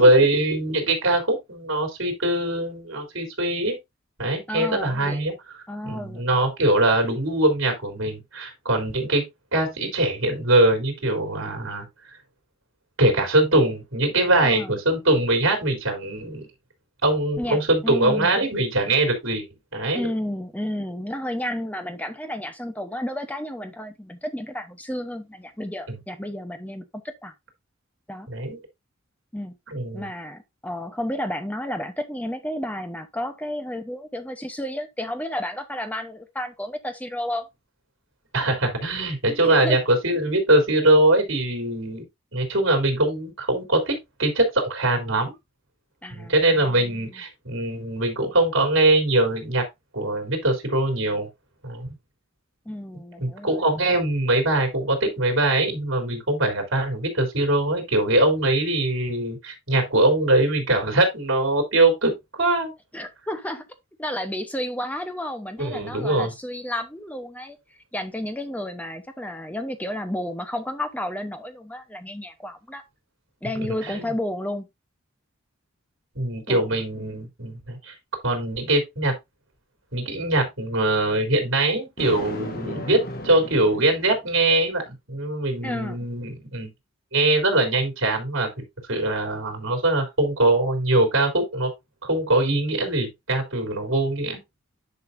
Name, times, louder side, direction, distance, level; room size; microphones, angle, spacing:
voice 1, 0.0-3.8 4.2-5.3 5.8-9.3 9.5-11.9 13.0-16.5 17.0-19.5 19.7-20.1 25.9-26.0 28.3-28.6 29.7-30.1 38.3-42.1 42.3-45.3 46.1-49.6 49.9-51.3 51.6-51.9 53.2-62.7 65.6-66.3 73.5-74.1 76.2-77.9 78.2-79.1 79.9-86.7 87.1-88.5 88.9-91.7 92.0-94.4, right 2 dB, 70° right, 3.6 m, -22 dB
voice 2, 4.5-5.2 5.7-6.2 14.4-14.8 17.4-18.5 19.9-27.3 28.1-28.3 29.3-29.6 29.9-37.4 39.3-39.8 46.0-47.2 52.6-53.7 62.9-63.6 64.0-72.8 73.4-74.7 76.5-76.6 85.6-86.0, left 1 dB, 5° left, 0.9 m, -32 dB
Thunder, 82.0-84.5, left 1 dB, 45° left, 1.4 m, -36 dB
9.9 x 5.5 x 2.7 m
head